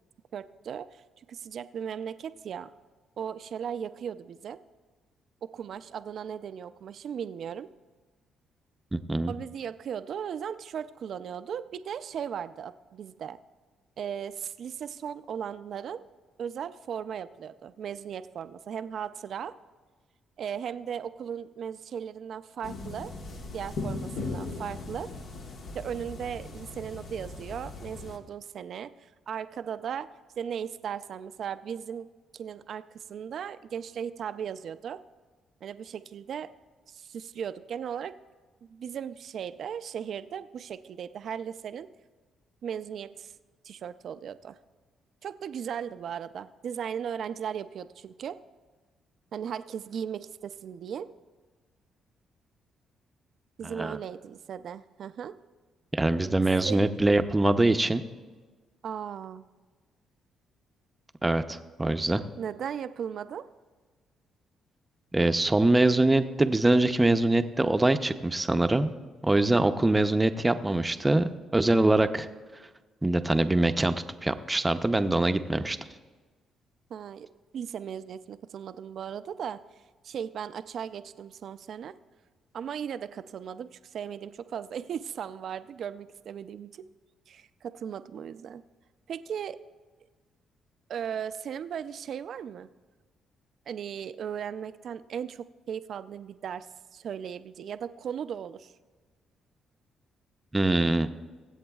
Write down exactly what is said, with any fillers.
Pörttü. Çünkü sıcak bir memleket ya. O şeyler yakıyordu bizi. O kumaş adına ne deniyor o kumaşın bilmiyorum. Hı hı. O bizi yakıyordu. O yüzden tişört kullanıyordu. Bir de şey vardı bizde. Ee, lise son olanların özel forma yapılıyordu. Mezuniyet forması. Hem hatıra e, hem de okulun mez şeylerinden farklı. Diğer formasından farklı. İşte önünde lisenin adı yazıyor. Mezun olduğun sene. Arkada da işte ne istersen. Mesela bizimkinin arkasında gençliğe hitabı yazıyordu. Hani bu şekilde süslüyorduk. Genel olarak bizim şeyde, şehirde bu şekildeydi. Her lisenin mezuniyet tişörtü oluyordu. Çok da güzeldi bu arada. Dizaynını öğrenciler yapıyordu çünkü. Hani herkes giymek istesin diye. Bizim Ha. öyleydi lisede. Hı hı. Yani bizde mezuniyet Sizin... bile yapılmadığı için Aa, evet o yüzden. neden yapılmadı? E, son mezuniyette bizden önceki mezuniyette olay çıkmış sanırım. O yüzden okul mezuniyeti yapmamıştı. Özel olarak millet hani bir mekan tutup yapmışlardı. Ben de ona gitmemiştim. Ha, lise mezuniyetine katılmadım bu arada da. Şey ben açığa geçtim son sene. Ama yine de katılmadım. Çünkü sevmediğim çok fazla insan vardı. Görmek istemediğim için. Katılmadım o yüzden. Peki e, senin böyle şey var mı? Hani öğrenmekten en çok keyif aldığın bir ders söyleyebileceğin ya da konu da olur. Hmm.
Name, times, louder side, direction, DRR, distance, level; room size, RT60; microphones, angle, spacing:
voice 1, 0.3-2.7 3.2-4.6 5.4-7.7 9.3-13.4 14.0-16.0 16.4-19.5 20.4-23.1 23.5-25.1 25.7-30.1 30.4-32.1 32.3-35.0 35.6-36.5 36.9-38.2 38.6-41.9 42.6-43.3 43.6-44.6 45.2-48.4 49.3-51.1 53.6-55.4 56.6-56.9 58.8-59.4 62.4-63.5 76.9-77.3 77.5-79.6 80.0-81.9 82.5-86.9 87.3-88.6 89.1-89.6 90.9-92.7 93.7-96.7 96.9-98.7, right 8 dB, 65° right, 12 dB, 0.4 m, -37 dB
voice 2, 8.9-9.3 53.6-54.0 55.9-58.0 61.2-62.2 65.1-68.9 69.2-72.3 73.0-73.9 74.2-75.8 100.5-101.1, right 2 dB, 15° right, 9 dB, 0.6 m, -23 dB
sound 1, 22.6-28.2, left 3 dB, 70° left, 1.2 m, -38 dB
23.5 x 7.9 x 2.3 m, 1.4 s
cardioid pair, 90°, 0 cm